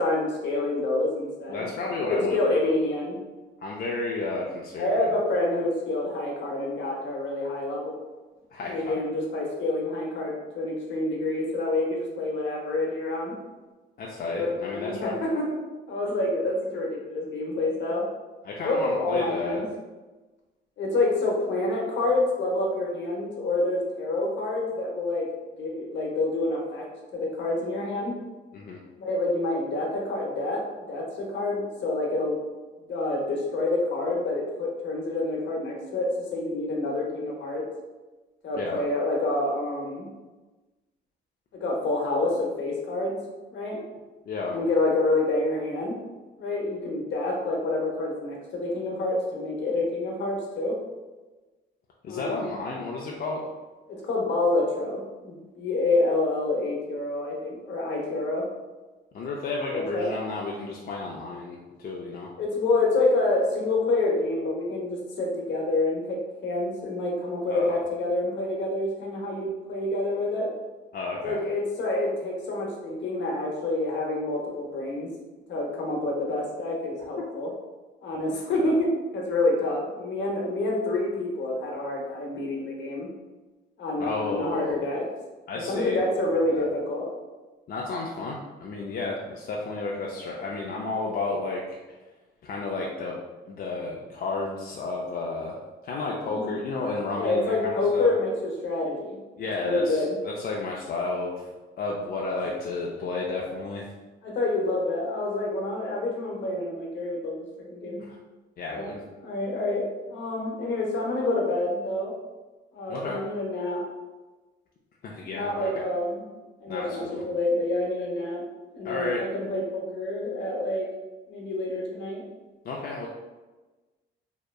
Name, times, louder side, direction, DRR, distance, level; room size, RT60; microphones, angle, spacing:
voice 1, 0.0-1.7 2.1-3.2 4.8-7.9 8.6-13.4 14.2-15.5 15.9-18.1 18.6-19.6 20.8-25.3 25.6-28.1 29.0-32.4 32.9-37.6 38.4-40.1 41.5-43.2 43.5-43.8 44.5-46.0 46.4-50.8 52.1-52.5 53.9-58.5 59.7-60.1 62.4-70.5 71.2-75.1 75.5-77.5 78.0-83.1 83.8-85.1 85.5-87.1 96.2-96.5 97.2-99.2 99.6-100.2 104.2-108.0 108.7-108.9 109.2-112.1 112.7-113.8 115.3-116.2 116.6-118.4 118.7-120.9 121.3-122.2, left 2 dB, 65° left, -2 dB, 0.7 m, -27 dB
voice 2, 1.5-2.6 3.6-5.1 8.5-8.9 14.0-15.2 18.4-19.6 28.5-28.8 38.6-38.8 44.3-44.6 52.0-53.5 59.1-62.3 67.5-67.8 70.9-71.4 78.6-78.7 84.0-84.7 85.5-86.0 86.5-86.6 87.7-92.0 92.4-93.2 93.5-95.6 95.8-98.1 99.4-101.5 101.8-103.9 108.0-108.2 108.6-109.0 112.9-113.2 115.0-115.7 116.7-117.2 118.8-119.2 122.6-123.1, left 3 dB, 50° left, -2 dB, 0.4 m, -32 dB
2.7 x 2.2 x 2.2 m, 1.2 s
cardioid pair, 90°, 20 cm